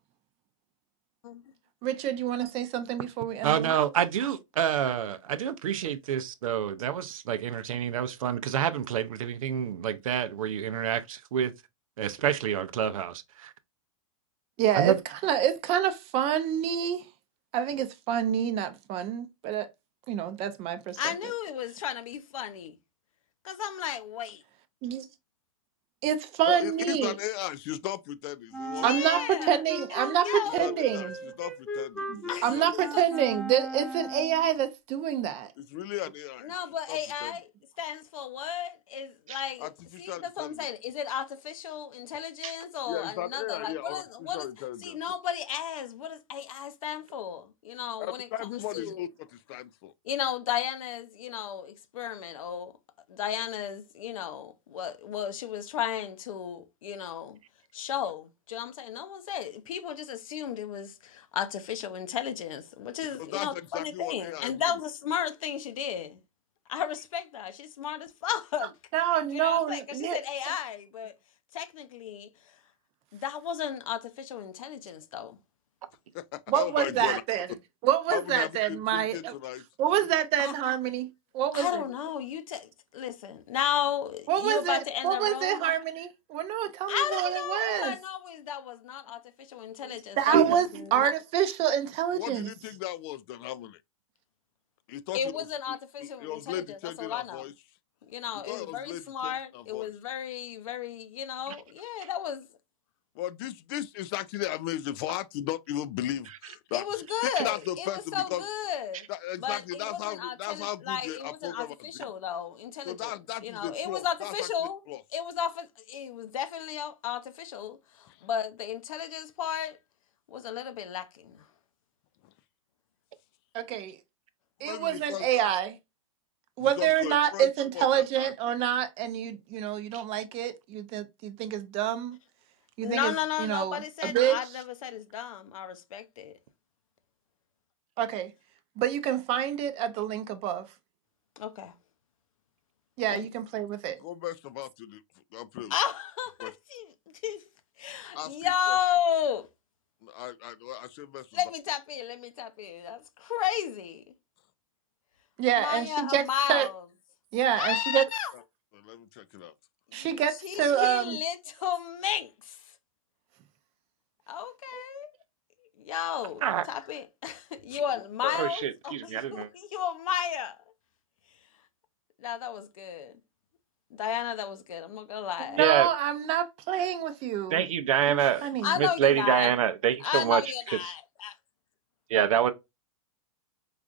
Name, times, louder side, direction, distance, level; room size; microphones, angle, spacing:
voice 1, 1.8-3.7 14.6-14.9 15.2-17.0 17.5-19.7 20.1-21.0 24.8-25.1 26.0-27.1 28.8-31.2 32.1-35.5 68.9-70.2 76.5-77.5 77.8-79.3 79.8-81.1 81.3-81.8 84.3-87.9 90.2-92.5 123.5-124.0 124.6-125.8 126.6-132.2 132.8-133.1 133.4-134.4 138.0-138.3 138.8-140.7 143.0-144.0 155.4-156.2 156.5-156.7 157.3-158.0 159.9-161.2 164.7-164.8 175.4-177.6 178.1-178.7, right 10 dB, 35° right, 0.5 m, -27 dB
voice 2, 3.4-11.5 12.0-13.5 14.8-15.0 39.3-39.4 42.4-42.5 90.3-90.5 129.9-130.0 166.4-166.6 168.3-169.5 175.6-175.9 177.5-178.5 178.8-180.4 182.1-182.5, right 9 dB, 75° right, 0.5 m, -27 dB
voice 3, 21.0-22.8 23.4-24.4 28.8-29.6 29.9-30.8 32.3-33.0 36.4-37.5 37.8-39.7 40.0-44.5 44.8-48.3 48.5-49.0 50.0-52.7 53.1-57.4 57.7-66.2 66.7-68.7 69.3-71.1 71.5-72.3 73.1-75.4 80.4-80.5 81.5-85.7 86.9-91.1 95.1-97.4 98.1-102.5 106.7-109.0 109.4-113.1 113.4-114.8 115.1-119.8 120.3-121.4 132.8-136.4 141.4-141.7 143.1-143.3 145.7-146.9 147.2-147.4 147.8-149.5 151.3-154.0 155.5-156.8 157.6-158.3 159.9-162.6 164.3-165.1 165.8-170.6 172.2-173.1 173.9-175.6 178.6-179.6 180.0-181.4, left 9 dB, 70° left, 0.7 m, -34 dB
voice 4, 26.5-28.9 30.4-32.7 35.6-36.5 36.9-37.3 39.6-40.7 42.9-45.2 48.0-49.9 63.2-64.7 76.1-77.2 78.1-80.1 92.1-93.8 94.9-95.3 96.0-97.5 98.5-99.9 103.2-108.4 109.1-112.0 112.8-114.5 114.9-115.0 118.1-118.3 124.6-125.3 126.6-128.3 144.0-145.0 145.3-145.7 146.4-146.5 148.1-148.8 150.0-151.4 157.5-157.6 158.3-158.4 158.7-159.5 160.6-160.7 167.7-167.8 168.2-168.4, left 14 dB, 45° left, 0.4 m, -36 dB
Wind instrument woodwind instrument, 28.5-34.5, equal, 5° left, 1.0 m, -37 dB
4.8 x 2.4 x 2.4 m
hypercardioid pair, 120°, 18 cm